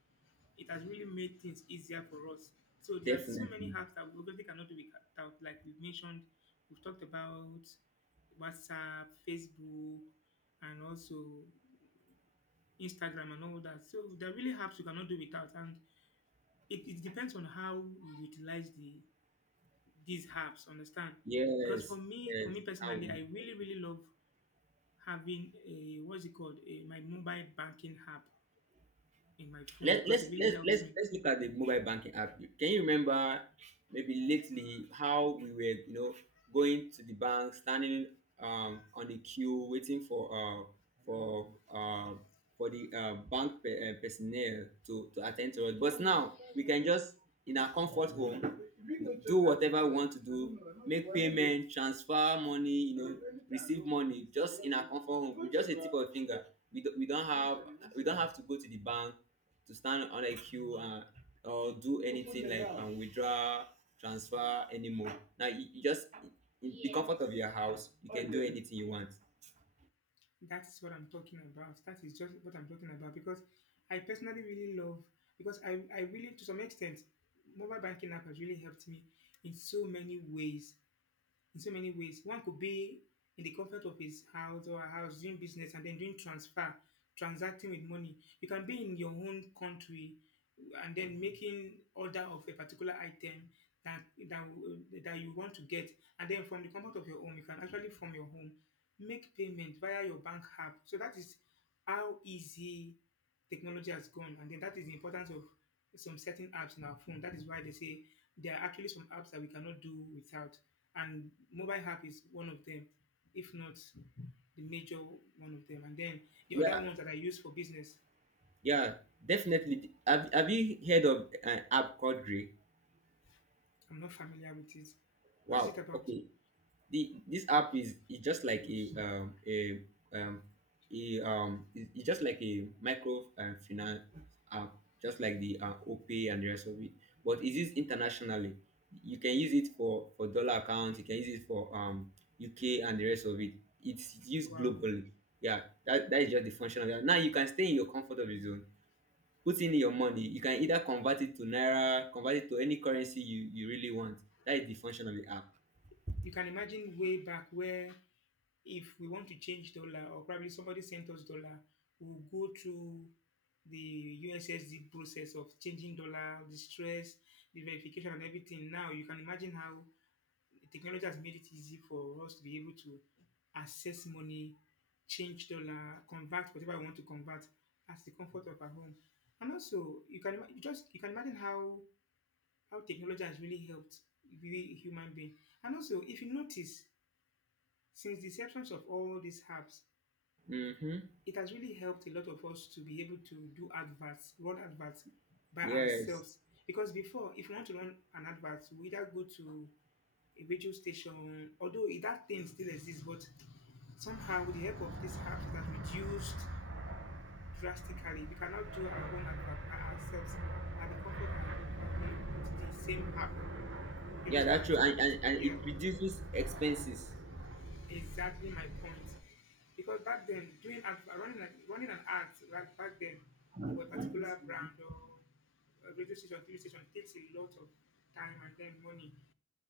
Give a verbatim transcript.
It has really made things easier for us. So there are so many Definitely. apps that we obviously cannot do without, like we've mentioned, we've talked about WhatsApp, Facebook, and also Instagram and all that. So there are really apps you cannot do without, and it, it depends on how you utilize the these apps. Understand? Because for Yes, me, for yes. me personally, I Um, really really love having a what's it called a my mobile banking app in my phone let because let's it really let's helps let's me. let's look at the mobile banking app. Can you remember maybe lately how we were, you know, going to the bank, standing um on the queue, waiting for uh for um for the uh, bank pe- uh, personnel to to attend to us. But now we can just in our comfort home do whatever we want to do, make payment, transfer money, you know, receive money just in our comfort home with just a tip of a finger. We, do, we don't have we don't have to go to the bank to stand on a queue and or do anything like um, withdraw, transfer anymore. Now you, you just in the comfort of your house, you can do anything you want. That's what I'm talking about. That is just what I'm talking about because I personally really love because I, I really to some extent mobile banking app has really helped me in so many ways. In so many ways. One could be in the comfort of his house or a house doing business and then doing transfer, transacting with money. You can be in your own country and then making order of a particular item that that, that you want to get, and then from the comfort of your home, you can actually from your home make payment via your bank app. So that is how easy technology has gone, and then that is the importance of some certain apps in our phone. That is why they say there are actually some apps that we cannot do without, and mobile app is one of them, if not the major one of them. And then the other Yeah, ones that I use for business. yeah, definitely. Have, have you heard of an app called Ray? I'm not familiar with it. What is it Wow. about? Okay. The this app is is just like a um a um a um it- it's just like a micro um, finance app, just like the uh, OPay and the rest of it. But it is internationally. You can use it for for dollar accounts. You can use it for um U K and the rest of it. It's used Wow. globally. Yeah, that, that is just the function of that. Now you can stay in your comfort of your zone, put in your money. You can either convert it to naira, convert it to any currency you you really want. That is the function of the app. You can imagine way back where if we want to change dollar or probably somebody sent us dollar, we'll go through the U S S D process of changing dollar, the stress, the verification and everything. Now you can imagine how technology has made it easy for us to be able to access money, change dollar, convert whatever we want to convert at the comfort of our home. And also, you can ima- you just you can imagine how how technology has really helped we human being. And also, if you notice, since the inception of all these apps, Mm-hmm. it has really helped a lot of us to be able to do adverts, run adverts by Yes. ourselves. Because before, if you want to run an advert, we either go to a radio station, although that thing still exists, but somehow with the help of this app, it has reduced drastically. We cannot do our own advert by ourselves at the comfort of our home with the same app. You Yeah, that's understand? true. And, and, and it reduces expenses. Exactly my point. Because back then, doing ad, running an- running an ad like back then for a particular brand or a radio station, T V station takes a lot of time and then money.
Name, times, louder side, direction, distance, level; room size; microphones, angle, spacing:
voice 1, 0.6-2.4 2.8-4.8 5.2-6.2 6.8-7.6 8.4-10.0 10.6-11.5 12.8-15.8 16.7-19.0 20.1-21.1 21.6-24.0 25.0-28.2 29.4-30.9 34.1-34.3 38.7-38.8 70.5-73.4 73.9-75.0 75.4-77.0 77.5-79.0 79.4-80.7 81.5-83.0 83.4-86.8 87.2-88.1 88.4-90.1 90.6-93.5 93.8-95.9 96.2-98.5 99.0-101.3 101.9-102.9 103.5-105.4 105.9-108.0 108.4-110.5 110.9-112.8 113.3-114.3 114.6-116.2 116.5-117.9 123.9-124.9 125.5-126.0 144.4-144.8 156.2-158.0 158.7-161.6 162.0-163.1 163.7-167.1 167.5-169.8 170.7-173.0 173.5-174.5 175.1-177.4 177.9-178.9 179.4-181.8 182.7-183.8 184.3-185.3 185.6-186.8 188.0-189.8 191.3-194.9 195.5-196.2 196.7-199.7 200.4-203.6 203.9-206.6 207.6-210.3 210.8-212.2 212.6-213.3 214.2-215.0 215.4-215.6 217.9-219.1 219.8-223.2 223.7-225.2 225.8-227.7 228.2-229.1, left 4 dB, 65° left, 0.9 m, -43 dB
voice 2, 3.1-3.7 21.3-21.8 22.3-22.5 22.8-23.2 29.8-36.2 36.5-38.1 38.4-40.7 41.1-42.2 42.6-47.1 47.5-56.4 56.7-59.1 59.7-61.1 61.4-63.7 64.0-66.3 66.6-69.1 116.5-116.8 118.6-122.5 125.5-125.7 126.1-126.2 126.9-129.8 130.1-130.4 130.9-134.2 134.5-134.7 135.0-136.9 137.2-138.5 139.0-142.1 142.4-143.5 143.8-145.0 145.4-148.6 149.5-154.2 154.5-155.4 156.1-156.2 190.5-191.0 195.6-196.1 214.3-217.0 223.6-224.3, right 2 dB, 35° right, 1.0 m, -34 dB
Fixed-wing aircraft airplane, 204.1-219.2, right 1 dB, 65° right, 2.1 m, -43 dB
18.0 x 6.0 x 4.4 m
head